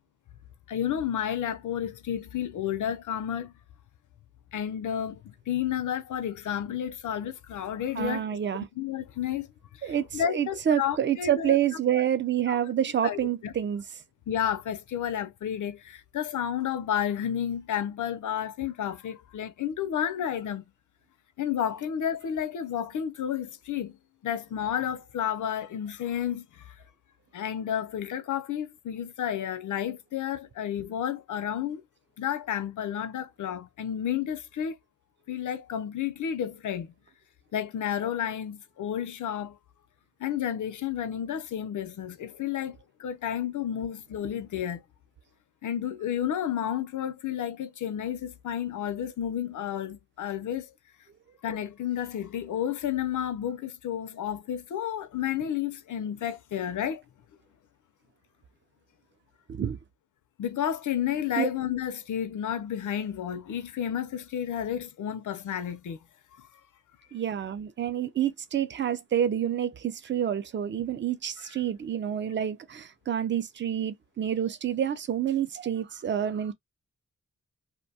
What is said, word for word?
Uh, you know, my Lapore street feel older, calmer, and uh, T Nagar, for example, it's always crowded yet Ah, yeah. slightly organized. It's That the it's a it's a crowded uh, place where we have the shopping comfort. things. Yeah, festival every day. The sound of bargaining, temple bars, and traffic blend into one rhythm. And walking there feel like a walking through history. The smell of flower, incense, and uh, filter coffee fills the air. Life there uh, revolves around the temple, not the clock. And Mint Street feel like completely different, like narrow lines, old shop, and generation running the same business. It feel like a time to move slowly there. And do you know Mount Road feel like a Chennai's spine, always moving, al- always connecting the city. Old cinema, bookstores, office, so many lives in fact there, right? Because Chennai Yeah. live on the street, not behind wall. Each famous street has its own personality. Yeah, and e- each state has their unique history also. Even each street, you know, like Gandhi Street, Nehru Street, there are so many streets. Uh, I mean,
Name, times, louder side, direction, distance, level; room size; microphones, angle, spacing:
voice 1, 0.7-3.5 4.5-8.3 8.8-9.5 9.7-11.6 12.5-12.6 13.0-13.5 14.3-20.6 21.4-23.9 24.2-26.7 27.3-31.8 32.2-34.8 35.3-36.9 37.5-39.6 40.2-44.8 45.6-50.7 51.4-57.0 60.4-66.0 66.4-66.5, left 9 dB, 90° left, 0.5 m, -31 dB
voice 2, 8.0-8.7 9.8-13.8 59.5-59.8 61.4-61.5 67.1-76.5, right 9 dB, 40° right, 0.4 m, -28 dB
2.6 x 2.2 x 2.6 m
wide cardioid pair, 165°, 29 cm